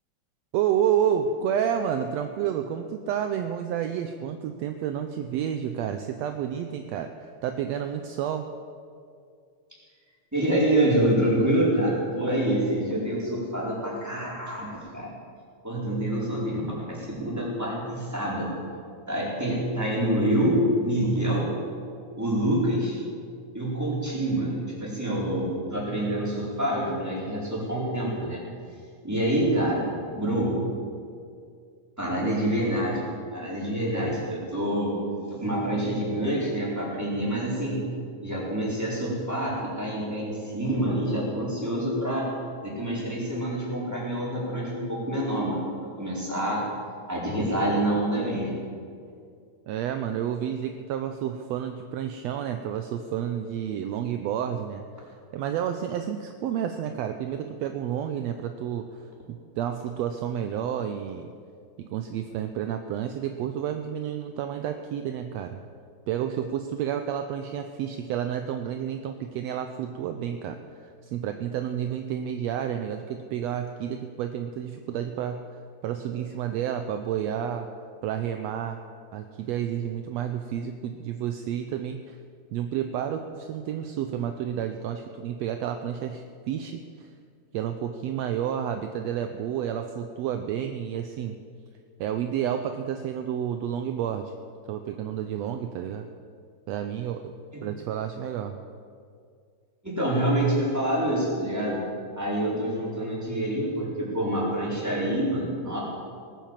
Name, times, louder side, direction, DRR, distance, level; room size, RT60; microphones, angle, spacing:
voice 1, 0.5-8.5 49.7-54.8 55.3-59.0 59.3-61.3 61.8-65.6 66.1-75.4 75.8-77.7 78.0-78.8 79.1-82.2 82.5-87.1 87.5-91.4 92.0-94.3 94.7-96.1 96.7-97.3 97.6-98.6, right 9 dB, 75° right, 7 dB, 1.7 m, -30 dB
voice 2, 10.3-15.1 15.6-18.6 19.1-21.5 22.2-23.0 23.5-28.4 29.0-29.9 30.1-30.6 32.0-34.9 35.4-37.8 38.2-42.3 42.6-46.6 47.1-48.5 97.5-97.6 99.8-101.8 102.2-105.8, right 1 dB, 5° right, -6 dB, 4.4 m, -26 dB
19.0 x 9.2 x 7.3 m, 2.3 s
omnidirectional pair, 3.3 m